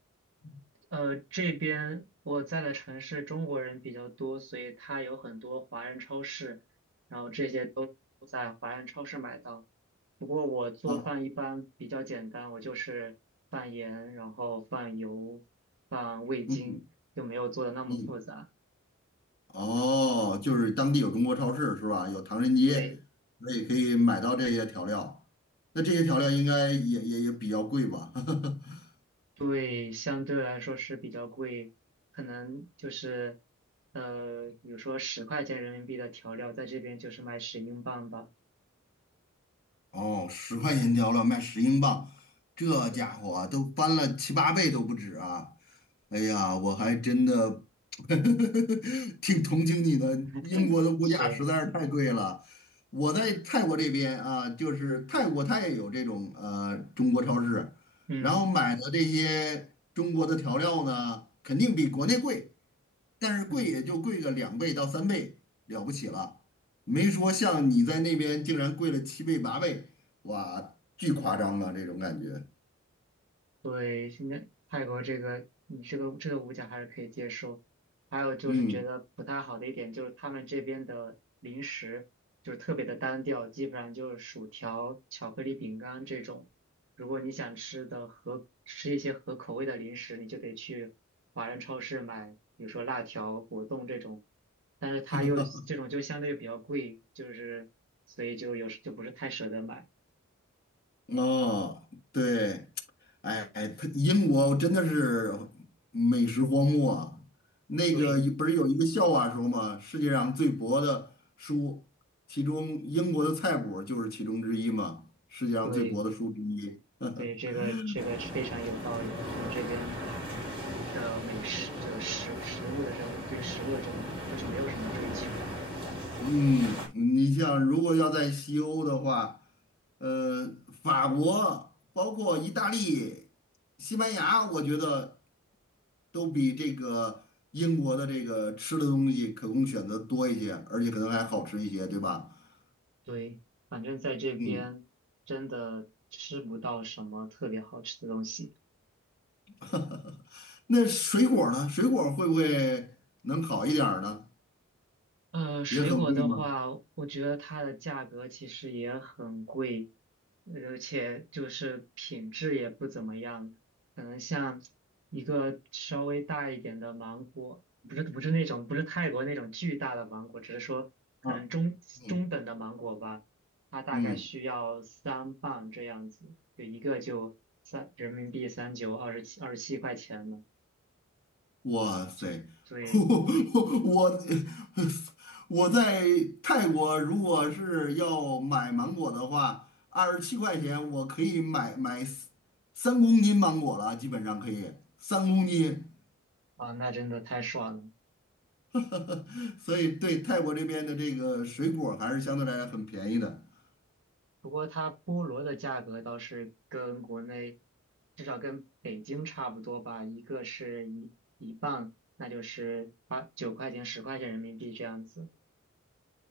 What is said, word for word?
呃，这边我在的城市中国人比较多，所以它有很多华人超市，然后这些都在华人超市买到。不过我做啊，饭一般比较简单，我就是放盐，然后放油，放味精，嗯就没有做的那么复嗯，杂。哦，就是当地有中国超市是吧？有唐人街，对，所以可以买到这些调料。那这些调料应该也也也比较贵吧？对，相对来说是比较贵，可能就是呃，比如说十块钱人民币的调料，在这边就是卖十英镑吧。哦，十块钱调料卖十英镑，这家伙都翻了七八倍都不止啊！哎呀，我还真的挺同情你的。英国的物价实是，在是太贵了。我在泰国这边啊，就是泰国它也有这种呃中国超市，然后嗯买的这些中国的调料呢，肯定比国内贵，但是贵也嗯。就贵个两倍到三倍，了不起了。没说像你在那边竟然贵了七倍八倍，哇，巨夸张啊，这种感觉。对，现在泰国这个你这个这个物价还是可以接受，还有就是觉嗯。得不太好的一点就是他们这边的零食就是特别的单调，基本上就是薯条、巧克力饼干这种。如果你想吃的合吃一些合口味的零食，你就得去华人超市买，比如说辣条、果冻这种，但是它又这种就相对比较贵，就是所以就有时就不是太舍得买。哦，对，哎哎，它英国真的是美食荒漠啊。那个对，不是有一个笑话说嘛，世界上最薄的书，其中英国的菜谱就是其中之一嘛，世界上最薄对，的书之一。对，这个这个非常有道理。他们这边的美食，这个食食物的这种对食物的这种就是没有什么追求。嗯，你像如果要在西欧的话，呃，法国包括意大利、西班牙，我觉得都比这个英国的这个吃的东西可供选择多一些，而且可能还好吃一些，对吧？对，反正在这嗯，边真的吃不到什么特别好吃的东西。那水果呢？水果会不会能好一点儿呢？呃，也水果很贵吗？的话，我觉得它的价格其实也很贵，而且就是品质也不怎么样。可能像一个稍微大一点的芒果，不是不是那种不是泰国那种巨大的芒果，只是说可能啊，中中嗯等的芒果吧，它大概嗯。需要三磅这样子，就一个就三人民币三九二十七二十七块钱呢。哇塞，对，我我在泰国，如果是要买芒果的话，二十七块钱我可以买买三公斤芒果了，基本上可以三公斤。啊，那真的太爽了。所以对泰国这边的这个水果还是相对来讲很便宜的。不过它菠萝的价格倒是跟国内，至少跟北京差不多吧，一个是一一磅，那就是八九块钱十块钱人民币这样子。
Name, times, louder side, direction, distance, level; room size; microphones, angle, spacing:
voice 1, 0.9-6.6 7.1-7.9 8.3-9.6 10.2-13.1 13.5-15.4 15.9-16.8 17.2-18.5 22.6-23.0 29.4-31.7 32.1-33.4 33.9-38.3 42.9-43.1 50.3-50.8 51.0-51.4 58.1-58.4 63.5-63.8 73.6-75.4 75.7-77.6 78.1-81.1 81.4-82.0 82.4-86.4 87.0-90.9 91.3-94.2 94.8-97.7 98.2-99.8 107.9-108.2 115.6-116.0 117.2-120.0 120.9-125.4 143.1-143.4 143.7-144.8 145.3-145.8 146.1-148.5 155.3-159.9 160.5-163.5 164.0-164.7 165.1-167.6 167.8-170.9 171.3-173.2 173.7-177.3 177.7-180.4 182.2-182.3 182.7-183.0 196.6-197.9 204.4-207.5 208.2-211.1 211.4-211.9 212.2-215.3, right 3 dB, 60° right, 1.3 m, -36 dB
voice 2, 19.5-22.9 23.4-25.2 25.7-28.8 39.9-42.1 42.6-45.5 46.1-47.6 48.1-52.4 52.9-57.7 58.2-59.7 60.0-62.5 63.2-65.3 65.7-66.3 66.9-69.8 70.2-70.7 71.0-72.4 78.5-78.8 95.1-95.4 101.1-101.8 102.1-102.6 103.2-105.6 105.9-107.2 107.7-111.1 111.4-111.8 112.3-115.0 115.3-117.3 117.5-118.0 126.2-129.4 130.0-130.6 130.8-131.7 131.9-133.2 133.8-135.1 136.1-137.2 137.5-142.3 144.4-144.6 149.6-152.9 153.2-154.2 155.7-156.4 171.2-171.4 173.9-174.2 181.6-182.5 182.8-189.6 189.9-192.2 192.8-194.8 195.0-195.8 198.7-203.4, left 1 dB, 45° left, 1.4 m, -28 dB
sound 1, 118.0-126.9, equal, 25° right, 3.3 m, -37 dB
9.1 x 3.6 x 3.7 m
head